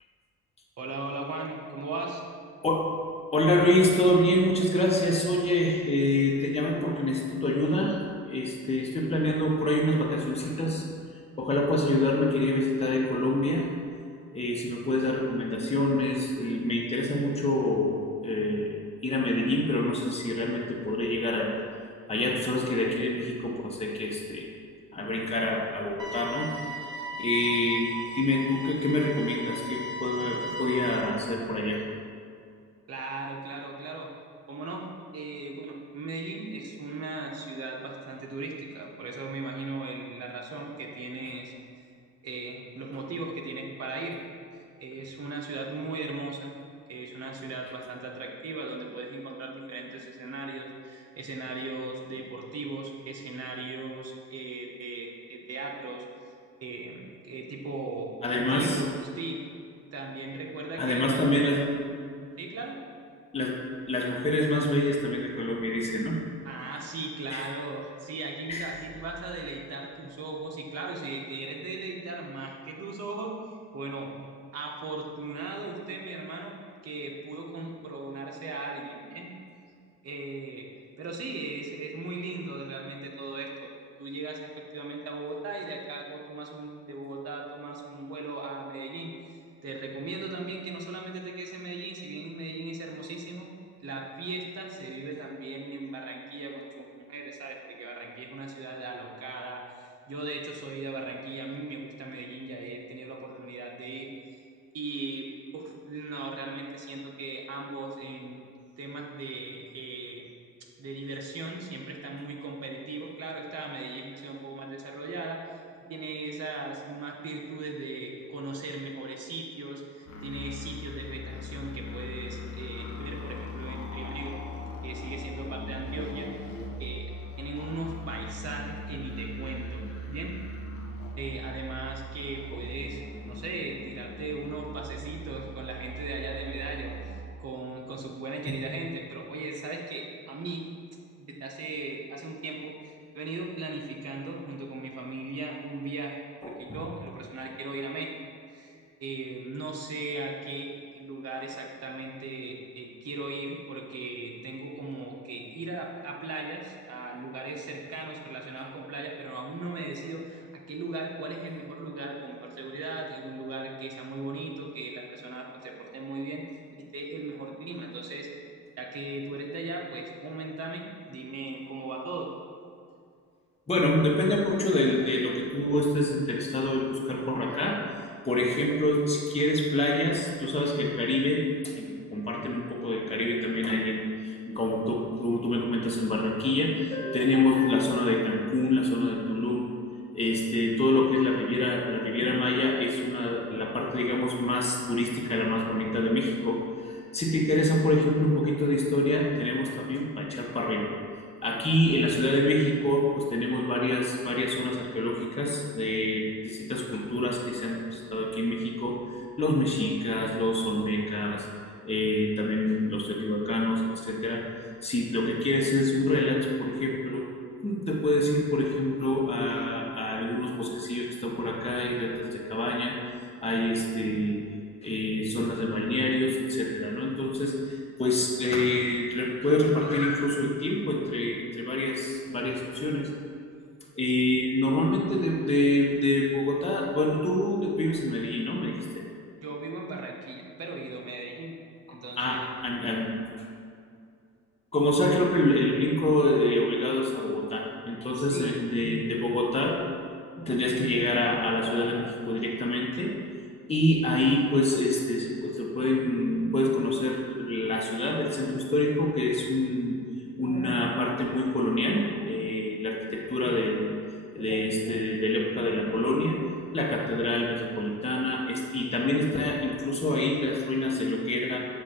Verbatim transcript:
Hola, hola Juan, ¿cómo vas? Ho- Hola Luis, ¿todo bien? Muchas gracias. Oye, eh, te llamo porque necesito tu ayuda. Este, estoy planeando por ahí unas vacacioncitas. Ojalá puedas ayudarme. Quería visitar eh, Colombia. Eh, si me puedes dar recomendaciones. Eh, me interesa mucho eh, ir a Medellín, pero no sé si realmente podré llegar a, allá. Tú sabes que de aquí de México, pues hay que este, a brincar a, a Bogotá, ¿no? Eh, dime tú, ¿qué, qué me recomiendas? ¿Qué, qué puedo- qué podía hacer por allá? Claro, claro, claro. ¿Cómo no? Eh, bueno, Medellín es una ciudad bastante turística, por eso me imagino el- la razón que tienes, eh, los motivos que tienes para ir. Es una ciudad muy hermosa, es una ciudad bastante atractiva donde puedes encontrar diferentes escenarios, escenarios deportivos, escenarios eh, de, de teatros, eh, eh, tipo Además, Hollywood, sí. También recuerda que Además también las, sí, claro. las, las mujeres más bellas también de Colombia, dice, ¿no? Ah, sí, claro. Sí, aquí mira, aquí vas a deleitar tus ojos y claro, si quieres deleitar más que tus ojos, bueno, afortunado usted, mi hermano, que pudo coronarse a alguien, ¿eh? Eh, pero sí, es, es muy lindo realmente todo esto. Tú llegas efectivamente a Bogotá y de acá co- tomas un, de Bogotá tomas un vuelo a Medellín. Te recomiendo también que no solamente te quedes en Medellín, si bien Medellín es hermosísimo, la fiesta se vive también en Barranquilla con sus mujeres, ¿sabes? Porque Barranquilla es una ciudad alocada. Yo de hecho soy de Barranquilla, a mí me gusta Medellín, ya he tenido la oportunidad de ir. Y uf, no, realmente siento que ambos en temas de, eh, de diversión siempre están muy competitivos. Claro, está Medellín es una ciudad un poco más desarrollada, que tiene esas más virtudes de conocer mejores sitios, tiene sitios de vegetación que puedes eh, ver, por ejemplo, en Río Negro, que sigue siendo parte de Antioquia. Eh, tienen unos paisajes que ni te cuento. Bien. Eh, además que puedes, no sé, tirarte unos pasecitos con la gente de allá de Medallo, con, con su buena y querida gente. Pero oye, sabes que a mí, desde hace, hace un tiempo, he venido planificando junto con mi familia un viaje, porque yo en lo personal quiero ir a México. Eh, no sé a qué lugar exactamente eh, quiero ir porque tengo como que ir a, la- a playas, a lugares cercanos relacionados con playas, pero aún no me decido a qué lugar, cuál es el mejor lugar con mejor seguridad, un lugar que sea muy bonito, que las personas pues se porten muy bien y esté el mejor clima. Entonces, ya que tú eres de allá, pues coméntame, dime cómo va todo. Bueno, depende mucho del- de, lo que tú estés interesado en buscar por acá. Por ejemplo, si quieres playas, tú sabes que el Caribe, y comparten un poco del Caribe también ahí en, como tú, como tú me comentas, en Barranquilla. Tenemos la zona de Cancún, la zona de Tulum, este, todo lo que es la Riviera, la Riviera Maya es una, la parte, digamos, más turística, la más bonita de México. Si te interesa, por ejemplo, un poquito de historia, tenemos también para echar para arriba. Aquí en la Ciudad de México, pues tenemos varias, varias zonas arqueológicas de distintas culturas que se han presentado aquí en México, los mexicas, los olmecas, eh, también los teotihuacanos, etcétera. Si lo que quieres es un relax, por ejemplo, te puedes ir, por ejemplo, a, a algunos bosquecillos que están por acá, hay rentas de cabaña, hay este, eh, zonas de balnearios, etcétera, ¿no? Entonces, pues eh, re- puedes repartir incluso el tiempo entre, entre varias, varias opciones. Eh, normalmente de, de, de Bogotá, bueno, tú vives en Medellín, ¿no? Me dijiste. Yo vivo en Barranquilla, pero he ido a Medellín. Ah, Entonces, an- an- como sea, creo que el, el brinco eh, obligado es a Bogotá. Entonces, eh, sí. de, de Bogotá tendrías que llegar a, a la Ciudad de México directamente y ahí pues este se, pu- se pueden puedes conocer la ciudad, el centro histórico, que es un- una parte muy colonial, eh, la arquitectura del, de este de la época de la colonia, la catedral metropolitana es- y también está incluso ahí las ruinas de lo que era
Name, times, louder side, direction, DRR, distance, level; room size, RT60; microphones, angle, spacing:
voice 1, 0.8-2.2 32.9-34.1 34.5-34.9 35.1-41.9 42.2-44.2 44.5-46.5 46.9-56.3 56.6-59.4 59.9-61.2 62.4-62.8 66.4-73.3 73.7-76.5 76.8-79.4 80.0-80.7 81.0-83.7 84.0-93.5 93.8-104.1 104.7-105.3 105.5-108.4 108.8-110.3 110.8-115.6 115.9-124.4 124.8-126.3 126.8-127.1 127.4-130.4 131.2-136.9 137.4-140.7 141.2-146.1 146.4-148.2 148.5-166.4 166.7-168.3 168.8-172.3 239.4-241.6 241.9-242.5 248.1-248.6, right 3 dB, 55° right, 0 dB, 1.1 m, -38 dB
voice 2, 3.3-8.0 8.3-10.8 11.4-13.7 14.3-18.7 19.0-21.5 22.1-24.5 24.9-26.5 27.2-31.8 58.2-58.8 60.8-61.6 63.3-63.6 63.9-66.2 67.3-67.4 68.5-68.7 146.4-146.8 173.7-177.8 178.3-189.7 190.1-200.9 201.4-209.0 209.4-211.5 211.8-214.4 214.8-217.3 217.6-222.9 223.4-224.4 224.8-233.1 234.0-239.0 242.2-243.5 244.7-249.7 250.4-253.1 253.7-260.0 260.4-263.9 264.3-271.6, left 1 dB, 20° left, -1 dB, 1.1 m, -26 dB
sound 1, 26.0-31.0, right 1 dB, 15° right, 1.5 m, -36 dB
sound 2, 120.1-137.2, left 1 dB, 70° left, 1.0 m, -39 dB
7.5 x 2.7 x 5.8 m, 2.3 s
cardioid pair, 90°, 30 cm